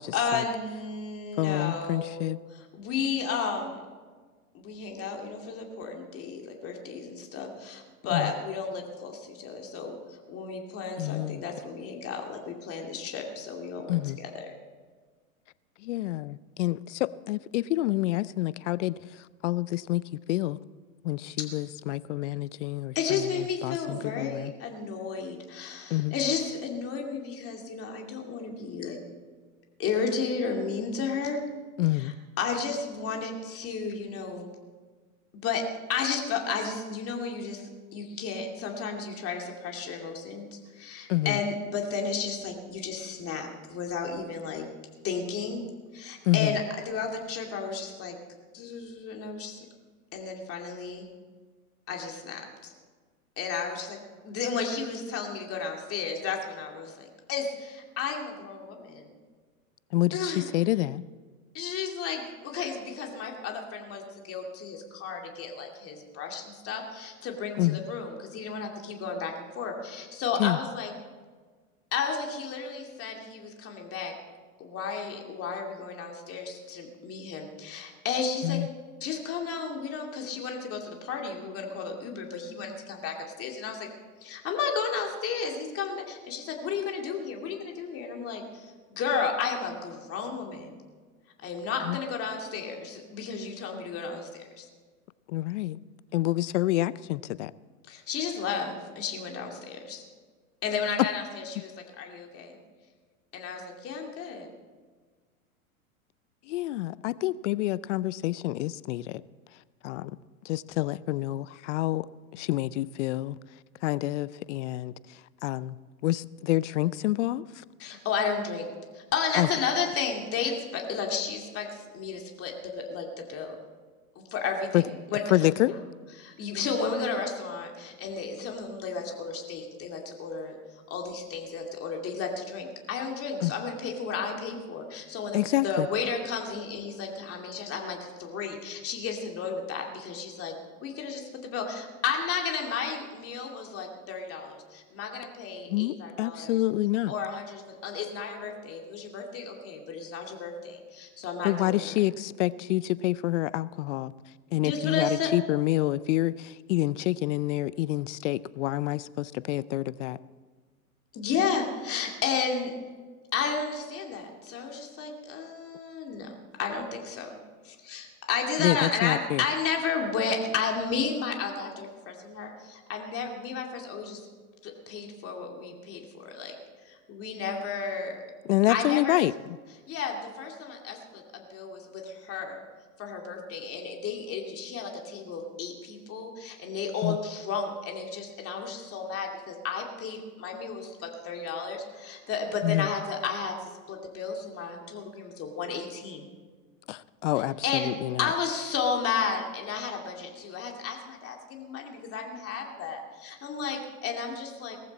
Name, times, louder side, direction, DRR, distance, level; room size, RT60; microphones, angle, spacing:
voice 1, 0.1-2.3 2.7-3.8 4.5-14.5 22.9-29.0 29.8-31.4 32.0-32.1 32.4-34.5 35.4-40.5 40.7-44.7 45.0-45.6 45.9-48.2 48.5-49.7 50.1-51.1 51.9-52.7 53.4-54.0 54.2-59.1 60.1-60.5 61.5-70.9 71.9-74.1 74.6-78.6 79.0-83.9 84.2-90.8 91.4-94.7 97.9-100.0 100.6-101.7 102.0-102.6 103.3-104.5 117.8-123.5 124.2-125.2 125.6-125.7 126.2-130.6 130.9-146.6 147.1-152.0 154.5-155.3 161.1-162.7 163.3-166.3 166.6-167.4 167.6-174.2 174.6-176.6 176.8-178.2 178.7-179.2 179.9-182.6 183.0-196.3 197.6-197.9 198.2-204.8, left 6 dB, 30° left, 2 dB, 2.5 m, -33 dB
voice 2, 1.4-2.4 8.1-8.3 11.0-11.4 13.9-14.2 15.8-20.0 20.3-20.6 21.0-24.5 25.9-26.1 31.8-32.1 41.1-41.4 46.2-46.6 59.9-61.0 67.6-67.8 70.4-70.6 78.4-78.7 91.8-92.0 95.3-95.8 96.1-97.5 106.5-109.2 109.8-110.1 110.4-112.0 112.3-113.4 113.8-115.8 116.0-117.6 119.3-119.5 124.7-124.8 125.3-125.7 133.4-133.5 135.3-135.9 145.7-147.1 151.4-154.1 154.5-160.2 168.6-169.4 178.5-179.3 187.0-187.2 192.6-192.9 196.9-198.3, left 16 dB, 55° left, 19 dB, 0.6 m, -27 dB
18.5 x 14.5 x 4.2 m, 1.5 s
hypercardioid pair, 110°, 43 cm